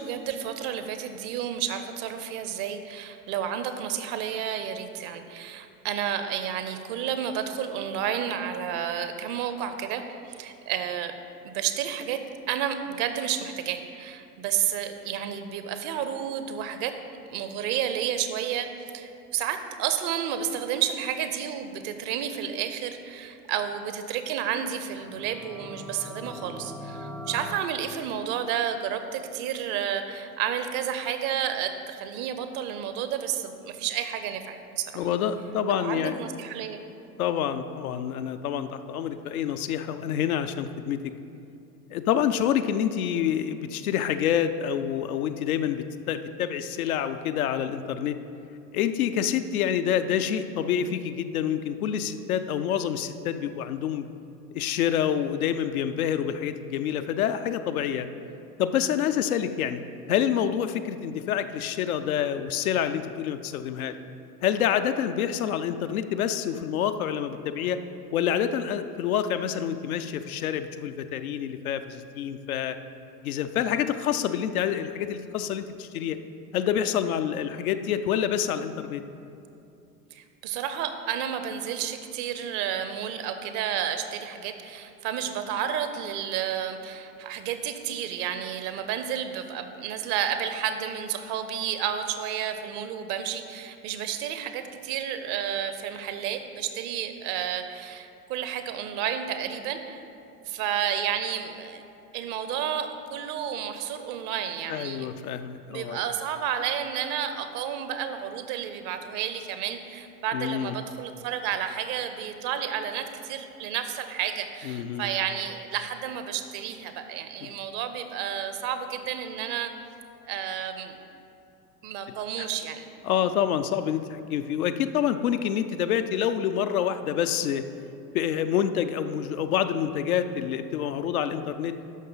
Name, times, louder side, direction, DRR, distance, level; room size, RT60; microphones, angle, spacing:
voice 1, 0.0-11.1 11.4-12.2 12.5-16.9 17.3-34.9 35.7-36.8 80.1-100.0 100.5-101.8 102.1-105.1 105.7-119.7 120.3-121.0 121.8-122.9, right 9 dB, 40° right, 9 dB, 0.7 m, -31 dB
sound 1, 25.0-27.6, left 1 dB, 5° left, 0.6 m, -40 dB
voice 2, 34.9-36.1 37.2-41.1 41.9-48.2 48.7-54.1 54.5-58.1 58.6-59.8 60.1-63.9 64.4-67.8 68.1-72.8 73.2-76.2 76.5-79.0 104.7-106.0 110.3-110.7 114.6-115.1 117.4-117.5 122.4-122.5 123.0-127.6 128.1-131.7, left 9 dB, 65° left, 9 dB, 0.6 m, -27 dB
12.5 x 5.5 x 3.9 m, 2.7 s
figure-of-eight pair, 80°, 47 cm